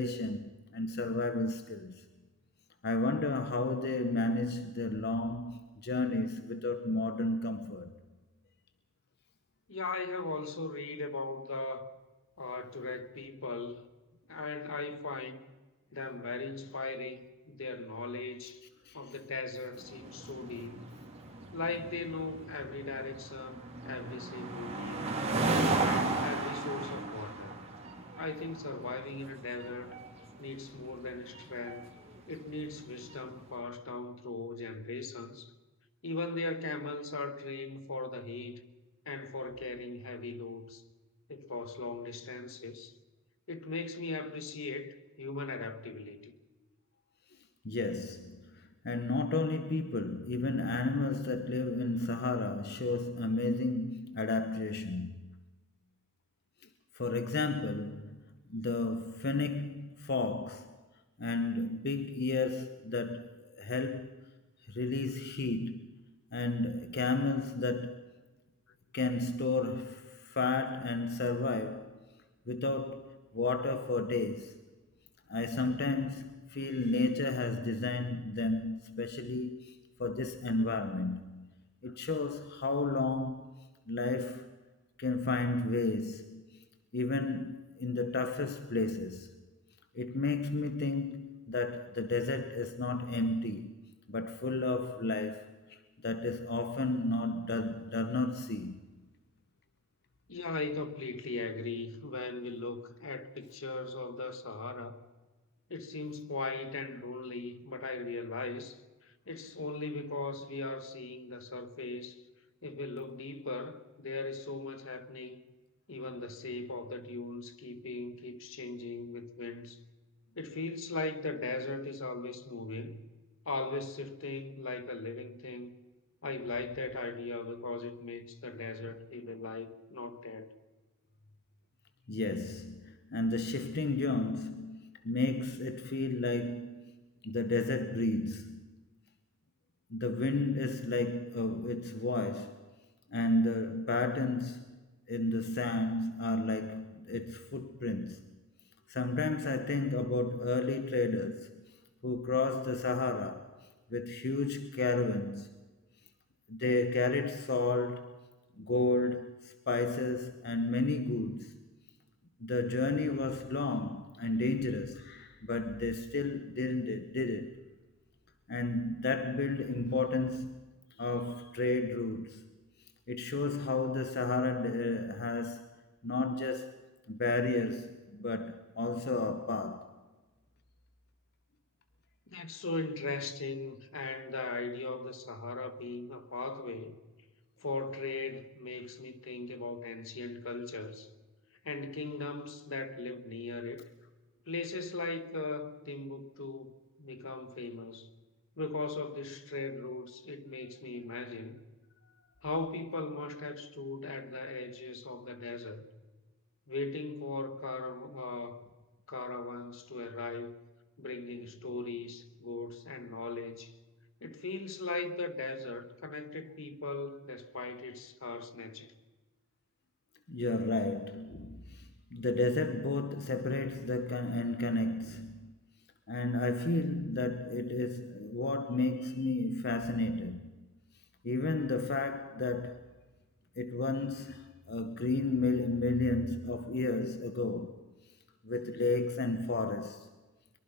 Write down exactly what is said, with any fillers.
and survival skills. I wonder how they manage their long journeys without modern comfort. Yeah, I have also read about the uh, Turek people, and I find them very inspiring. Their knowledge of the desert seems so deep, like they know every direction, every safe route, and every source of water. I think surviving in a desert needs more than strength. It needs wisdom passed down through generations. Even their camels are trained for the heat and for carrying heavy loads across long distances. It makes me appreciate human adaptability. Yes, and not only people, even animals that live in Sahara shows amazing adaptation. For example, the fennec fox and big ears that help release heat, and camels that can store fat and survive without water for days. I sometimes feel nature has designed them specially for this environment. It shows how long life can find ways, even in the toughest places. It makes me think that the desert is not empty, but full of life that is often not does, does not see. Yeah, I completely agree. When we look at pictures of the Sahara, it seems quiet and lonely, but I realize it's only because we are seeing the surface. If we look deeper, there is so much happening. Even the shape of the dunes keeping keeps changing with winds. It feels like the desert is always moving, always shifting like a living thing. I like that idea because it makes the desert feel alive, not dead. Yes, and the shifting dunes makes it feel like the desert breathes. The wind is like uh, its voice, and the patterns in the sands are like its footprints. Sometimes I think about early traders who crossed the Sahara with huge caravans. They carried salt, gold, spices, and many goods. The journey was long and dangerous, but they still did it. Did it. And that built importance of trade routes. It shows how the Sahara uh, has not just barriers but also a path. That's so interesting. And the idea of the Sahara being a pathway for trade makes me think about ancient cultures and kingdoms that lived near it. Places like uh, Timbuktu become famous because of these trade routes. It makes me imagine how people must have stood at the edges of the desert, waiting for car- uh, caravans to arrive, bringing stories, goods, and knowledge. It feels like the desert connected people despite its harsh nature. You're right. The desert both separates the con- and connects, and I feel that it is what makes me fascinated. Even the fact that it once a green mil- millions of years ago with lakes and forests.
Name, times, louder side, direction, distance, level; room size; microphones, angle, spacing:
voice 1, 0.0-2.1 2.8-7.9 18.8-19.0 47.6-55.2 56.9-60.8 61.2-64.2 64.7-66.0 66.3-68.1 68.9-72.0 72.5-74.6 75.3-81.5 81.8-83.5 83.9-84.5 85.0-86.6 86.9-89.3 89.9-93.7 94.1-98.8 132.1-138.8 139.9-142.6 143.1-144.8 145.1-148.2 148.9-151.6 152.0-153.5 153.9-155.5 156.5-158.3 158.6-161.6 162.4-167.6 168.5-170.6 171.0-172.4 173.1-175.7 176.0-176.7 177.1-179.9 220.3-225.5 226.1-230.5 231.2-232.9 233.6-237.8 238.4-240.1, left 3 dB, 50° left, 0.9 m, -32 dB
voice 2, 9.7-11.9 12.4-13.9 14.3-15.5 15.9-18.6 18.9-20.9 21.5-25.1 25.8-27.5 28.2-30.0 30.4-31.9 32.3-35.5 36.0-38.6 39.0-40.8 41.3-42.9 43.5-46.3 100.3-105.0 105.7-108.8 109.3-112.2 112.6-115.4 115.9-119.8 120.4-123.0 123.4-125.8 126.2-130.5 182.3-187.0 187.6-191.1 191.6-193.8 194.5-198.1 198.6-201.6 202.4-205.8 206.7-208.7 209.1-210.5 211.0-213.7 214.2-218.9, left 3 dB, 70° left, 1.4 m, -39 dB
sound 1, 19.8-33.3, right 2 dB, 30° right, 3.0 m, -36 dB
23.0 x 22.5 x 5.7 m
head